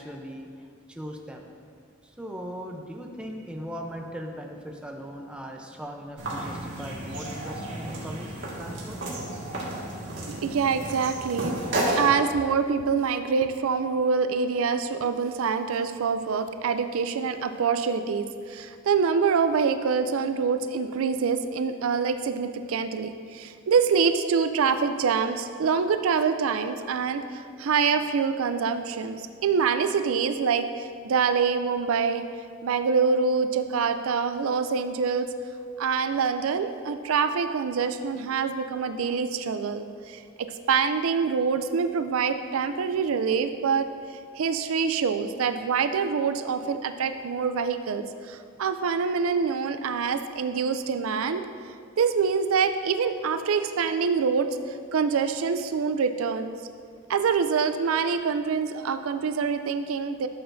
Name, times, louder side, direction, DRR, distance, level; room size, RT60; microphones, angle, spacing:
voice 1, 0.0-1.5 2.0-8.3 8.6-9.0, equal, 5° right, 1 dB, 0.6 m, -39 dB
sound 1, 6.2-12.1, right 1 dB, 65° right, 1.9 m, -32 dB
voice 2, 10.2-11.6 11.9-32.2 32.6-35.3 35.8-43.9 44.4-51.4 52.0-54.5 54.9-56.5 57.1-60.3, right 5 dB, 85° right, 9 dB, 0.4 m, -25 dB
13.0 x 6.8 x 2.6 m, 2.2 s
head